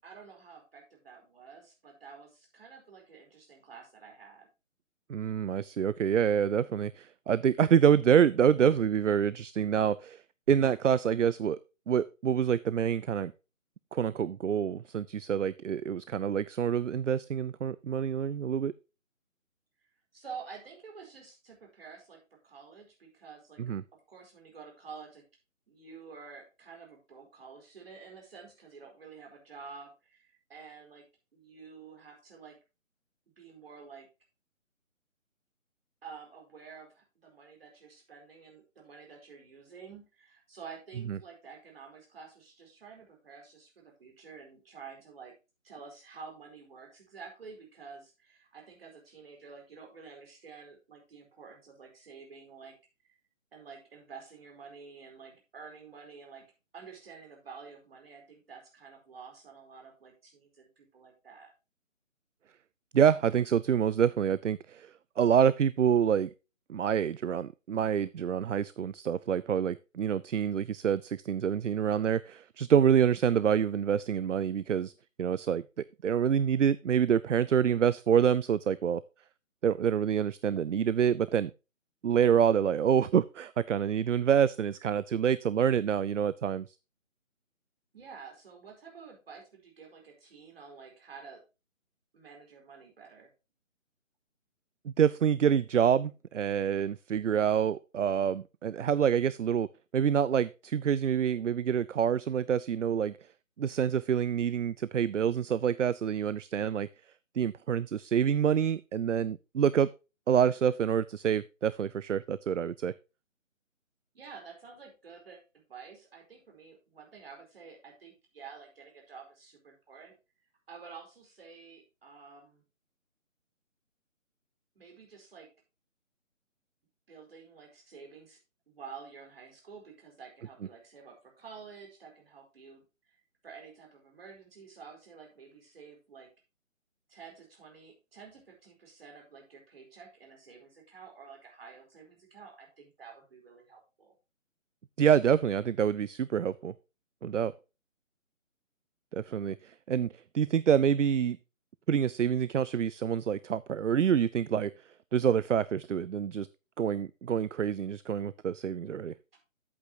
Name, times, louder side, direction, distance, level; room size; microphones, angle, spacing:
voice 1, 0.0-4.5 20.1-23.8 24.1-25.2 25.7-31.0 31.3-32.6 33.4-34.1 36.0-45.3 45.6-52.7 53.0-53.2 53.5-56.4 56.7-61.5 87.9-91.4 92.1-93.3 114.1-120.1 120.7-122.6 124.7-125.5 127.1-128.4 128.7-133.2 133.4-136.3 137.1-144.1, right 5 dB, 45° right, 4.6 m, -50 dB
voice 2, 5.1-10.2 10.5-11.6 11.9-13.3 13.9-18.7 23.6-23.8 41.1-41.2 62.9-64.9 65.2-66.3 66.7-74.9 75.2-75.6 76.0-79.0 79.6-81.5 82.0-86.7 95.0-99.7 99.9-103.1 103.6-106.9 107.4-109.9 110.3-112.9 145.0-146.7 147.2-147.5 149.1-150.1 150.3-151.4 151.9-154.7 155.1-156.5 156.8-159.1, right 8 dB, 65° right, 0.5 m, -27 dB
10.5 x 8.6 x 2.9 m
figure-of-eight pair, 150°, 39 cm